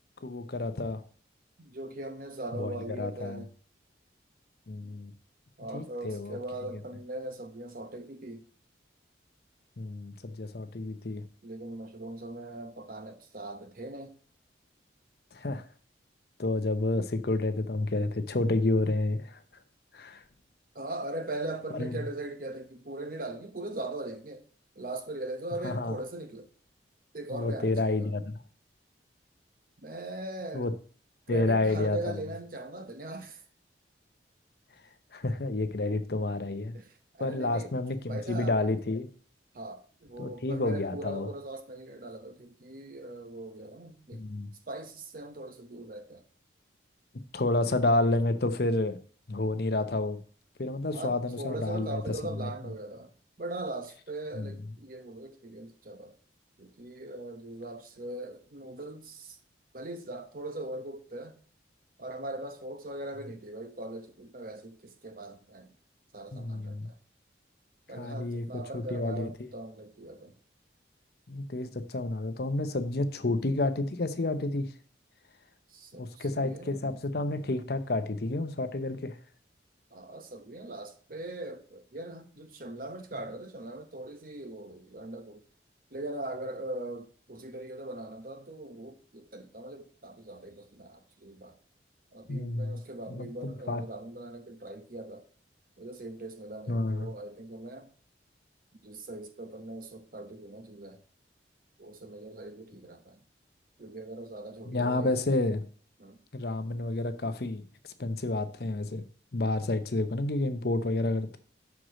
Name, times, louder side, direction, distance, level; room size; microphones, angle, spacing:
voice 1, 0.2-1.0 2.6-2.7 3.0-3.4 4.7-5.1 5.7-6.4 9.8-11.2 15.3-15.6 16.4-19.4 19.9-20.2 21.7-22.0 25.6-26.0 27.3-28.3 30.5-30.7 31.3-32.2 35.1-36.8 37.2-39.1 40.2-41.3 44.1-44.5 47.3-49.0 49.3-50.2 50.6-52.0 52.3-52.5 54.3-54.5 66.3-66.9 67.9-68.5 68.7-69.3 71.3-74.7 76.0-79.1 92.3-92.8 93.1-93.8 96.7-97.1 104.7-105.6 106.3-107.6 108.0-109.0 109.3-111.4, left 2 dB, 55° left, 0.7 m, -30 dB
voice 2, 1.6-3.5 5.6-8.5 11.4-14.1 20.7-24.4 24.8-26.5 27.1-28.1 29.8-30.7 31.3-33.4 36.7-37.7 38.1-38.7 39.5-44.2 44.7-46.2 50.9-53.1 53.4-56.2 56.6-59.4 59.7-61.4 62.0-65.7 66.1-67.0 67.9-70.3 75.7-77.0 79.9-85.4 85.9-91.6 92.1-95.2 95.8-97.9 98.8-101.0 101.8-103.2 103.8-105.2 106.0-106.2, right 2 dB, 50° right, 0.9 m, -40 dB
6.3 x 4.7 x 6.2 m
head